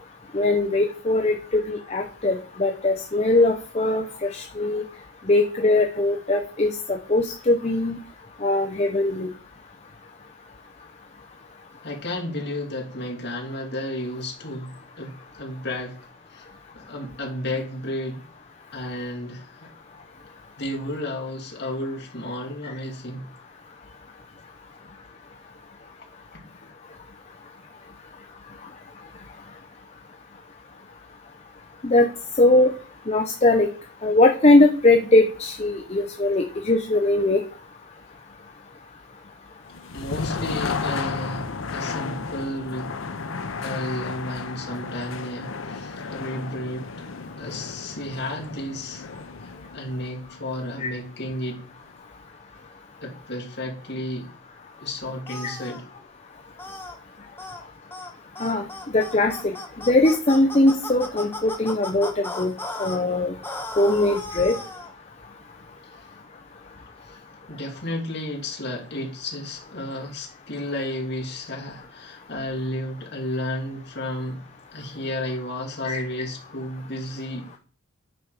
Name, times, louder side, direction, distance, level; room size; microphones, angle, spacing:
voice 1, 0.3-4.8 5.3-8.0 8.4-9.3 31.8-32.1 32.4-32.7 33.1-33.7 34.0-37.4 50.8-50.9 58.4-58.6 58.9-59.5 59.8-62.5 62.8-63.4 63.8-64.6 75.8-76.0, left 2 dB, 30° left, 0.7 m, -20 dB
voice 2, 11.8-16.5 16.7-18.2 18.7-19.7 20.6-23.3 39.9-43.0 43.6-47.0 47.4-49.0 49.4-51.6 53.0-54.3 54.8-55.8 66.0-66.1 67.0-67.2 67.5-74.4 74.7-77.6, left 1 dB, 50° left, 2.5 m, -32 dB
sound 1, 39.7-51.5, left 4 dB, 70° left, 0.7 m, -33 dB
sound 2, 55.3-55.8 56.6-57.0 57.4-57.6 57.9-58.1 58.4-63.0 63.4-64.9, left 2 dB, 10° left, 1.1 m, -35 dB
9.3 x 5.8 x 4.8 m
head